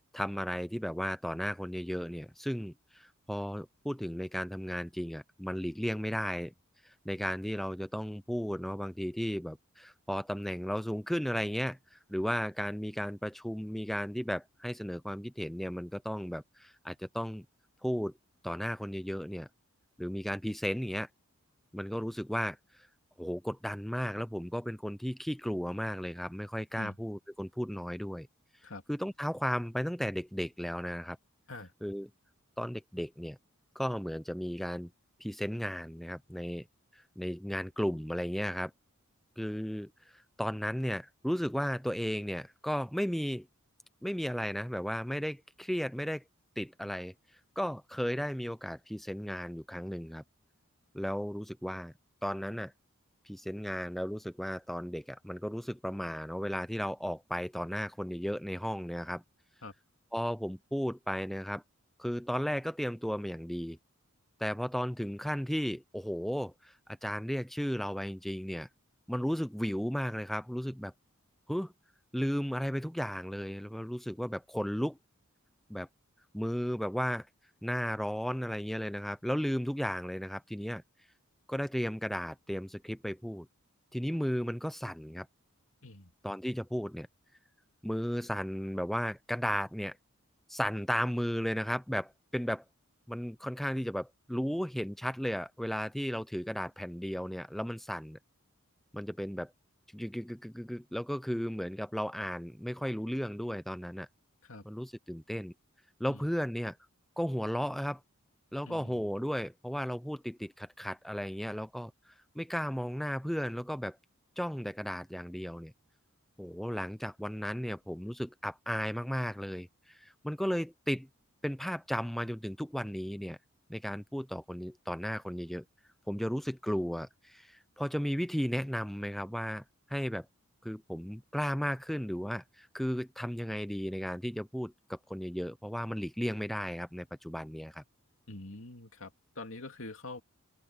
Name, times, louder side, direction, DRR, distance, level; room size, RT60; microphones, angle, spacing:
voice 1, 0.1-6.5 6.8-17.4 17.8-18.1 18.4-19.5 20.0-21.1 21.7-22.9 23.2-28.3 28.9-31.2 31.8-32.1 32.6-33.4 33.8-34.9 35.2-36.6 36.9-38.7 39.4-43.5 44.0-46.2 46.6-47.1 47.6-50.2 50.9-51.9 52.2-52.7 53.2-59.2 60.1-61.6 62.0-63.8 64.4-68.7 69.1-70.9 71.5-71.7 72.1-75.0 75.7-75.9 76.3-77.3 77.6-80.8 81.5-83.5 83.9-85.3 86.2-87.1 87.8-90.0 90.5-92.6 93.1-98.2 98.9-99.5 99.9-104.1 104.7-105.5 106.0-106.8 107.2-108.0 108.5-114.0 114.4-115.7 116.4-121.1 121.4-123.4 123.7-125.6 126.1-129.6 129.9-130.3 130.6-137.8, equal, ahead, 0.4 m, -35 dB
voice 2, 108.6-109.1 138.3-140.2, left 2 dB, 65° left, 2.8 m, -45 dB
open air
head